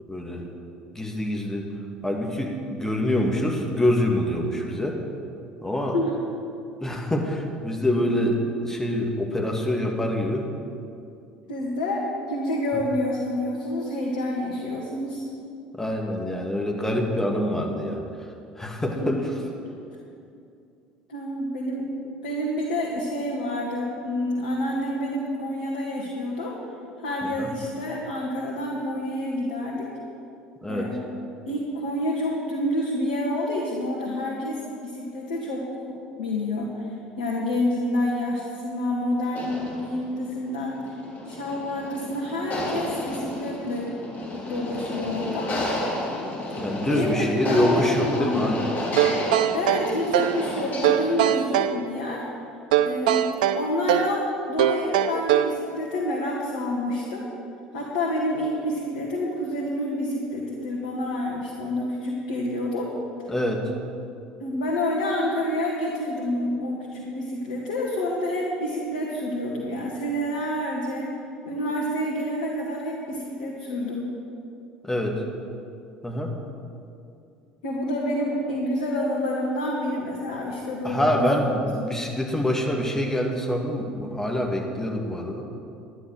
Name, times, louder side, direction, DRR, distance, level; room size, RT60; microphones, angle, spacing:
voice 1, 0.1-0.4 0.9-1.7 2.0-5.0 5.6-6.0 6.8-10.5 15.7-18.0 18.6-19.3 27.2-27.5 30.6-30.9 46.6-48.7 63.3-63.6 74.8-75.2 76.0-76.4 80.8-85.4, left 1 dB, 10° left, 1 dB, 2.2 m, -25 dB
voice 2, 11.5-12.0 12.3-15.3 18.8-19.2 19.6-19.7 21.1-26.6 27.0-29.9 30.7-31.0 31.5-35.6 36.2-40.9 41.3-43.9 44.5-45.5 46.5-48.6 49.5-52.2 52.8-57.2 57.7-62.9 64.4-71.1 71.5-74.1 77.6-81.5, left 1 dB, 70° left, -4 dB, 1.9 m, -28 dB
sound 1, 39.3-51.6, left 1 dB, 35° left, 3.5 m, -32 dB
sound 2, 49.0-50.4 50.8-51.8 52.7-54.2 54.6-55.6, right 11 dB, 70° right, 0.5 m, -22 dB
11.5 x 10.5 x 6.4 m, 2.5 s
figure-of-eight pair, 65°, 5 cm